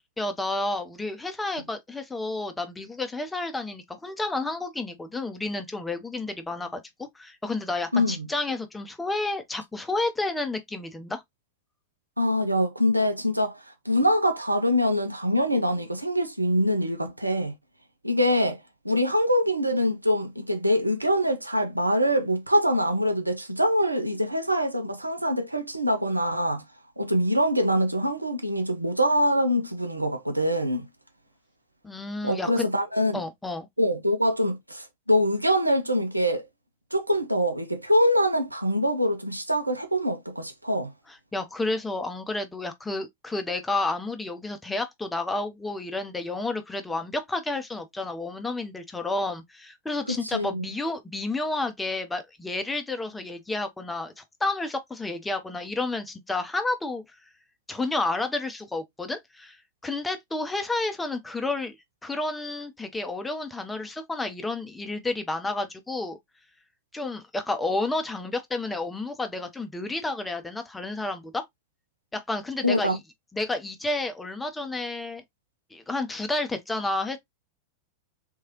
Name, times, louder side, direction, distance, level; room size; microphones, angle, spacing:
voice 1, 0.2-11.2 31.8-32.7 33.1-33.7 41.3-57.0 57.7-61.7 62.0-66.2 66.9-71.4 72.1-73.0 73.3-75.2 75.7-77.2, left 2 dB, 10° left, 0.8 m, -31 dB
voice 2, 7.9-8.3 12.2-13.6 13.8-17.5 18.0-18.6 18.8-26.6 27.0-30.9 32.2-33.2 33.8-36.5 36.9-40.9 50.1-50.7 72.6-73.0, equal, 85° right, 0.6 m, -24 dB
3.6 x 3.2 x 2.9 m
figure-of-eight pair, 90°, 0 cm